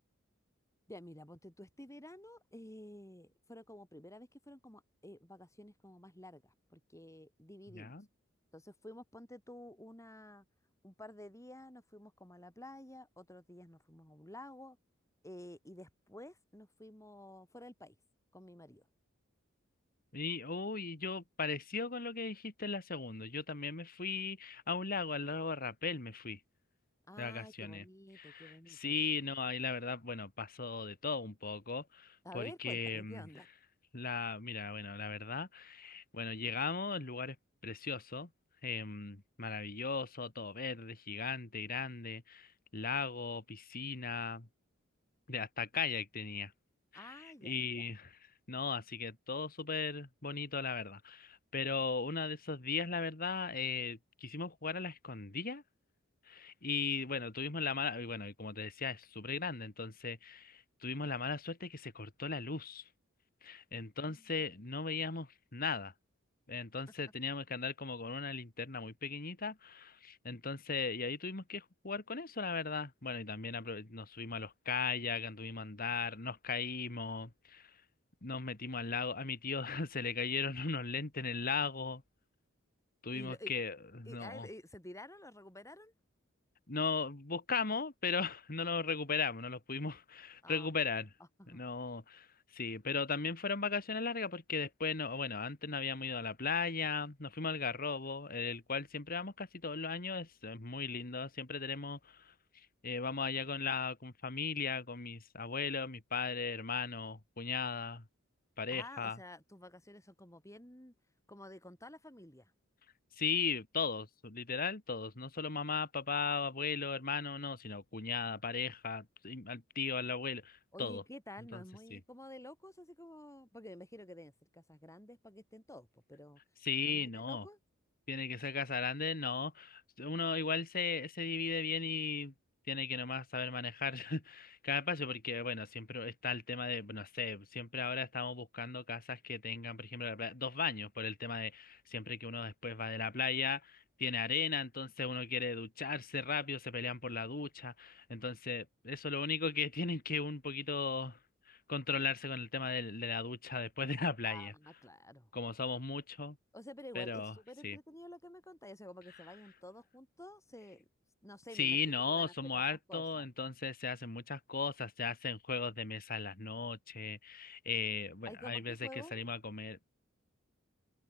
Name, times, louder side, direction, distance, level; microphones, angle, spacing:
voice 1, 0.9-7.9 8.5-10.4 10.8-14.8 15.2-17.9 18.3-18.9 27.1-28.9 32.2-33.5 46.9-47.9 64.1-64.3 83.1-83.5 84.1-85.9 90.4-90.7 91.4-91.6 108.7-110.9 111.3-112.5 120.7-126.4 126.8-127.6 154.2-155.3 156.5-160.9 161.2-162.6 162.9-163.3 168.2-169.2, left 1 dB, 15° left, 8.0 m, -51 dB
voice 2, 7.7-8.1 20.1-26.4 27.2-27.8 28.1-33.2 33.9-37.4 37.6-38.3 38.6-44.5 45.3-46.5 46.9-48.2 48.5-55.6 56.3-62.8 63.4-65.9 66.5-77.7 78.2-82.0 83.0-84.5 86.7-91.1 91.5-92.3 92.5-108.1 108.6-109.2 113.2-121.0 121.5-121.6 121.9-122.0 126.6-127.5 128.1-132.3 132.7-151.2 151.5-154.5 155.3-156.4 156.9-157.3 157.6-157.8 161.5-169.9, left 5 dB, 45° left, 2.2 m, -37 dB
head